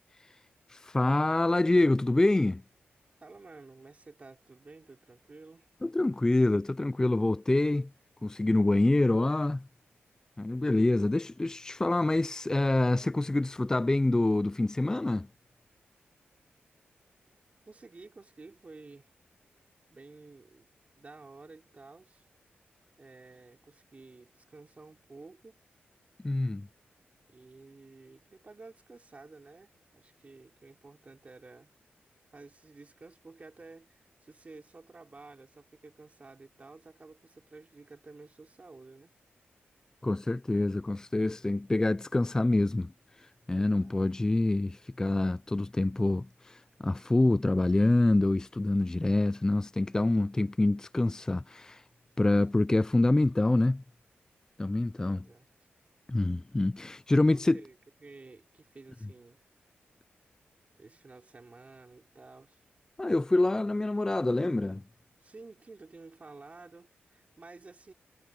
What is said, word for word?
Fala, Diego, tudo bem? Fala, mano, como é que você tá? Tudo bem? Tudo tranquilo? Tô tranquilo, tô tranquilo. Voltei, consegui no banheiro lá. Aí, beleza, deixa, deixa eu te falar, mas é, você conseguiu desfrutar bem do, do fim de semana? Consegui, consegui, foi bem da hora e tal. É, consegui descansar um pouco Hum, e deu pra dar uma descansada, né? Acho que, que o importante era fazer esse descanso, porque até se você só trabalha, só fica cansado e tal, acaba que você prejudica também a sua saúde, né? com certeza, com certeza. Tem que pegar e descansar mesmo. É, não pode ficar todo o tempo a full, trabalhando ou estudando direto. Não, você tem que dar um tempinho de descansar, pra, porque é fundamental, né? Fundamental. Exato. Uhum. E Geralmente você. você, o que, que, que fez assim, esse final de semana e tal? Ah, eu fui lá na minha namorada, lembra? Sim, sim, tu tinha me falado, mas assim.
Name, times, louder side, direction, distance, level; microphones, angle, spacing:
voice 1, 0.7-2.6 5.8-7.9 8.2-9.7 10.4-15.3 26.2-26.7 40.0-42.9 43.5-51.8 52.2-53.8 54.6-55.2 56.1-57.6 63.0-64.8, left 2 dB, 15° left, 0.4 m, -26 dB
voice 2, 3.2-5.7 17.6-19.1 19.9-20.7 21.0-22.2 23.0-25.6 27.3-31.7 32.3-39.1 43.6-43.9 55.0-55.5 57.1-59.4 60.8-62.6 65.2-67.9, right 3 dB, 35° right, 4.4 m, -52 dB
cardioid pair, 85°, 4 cm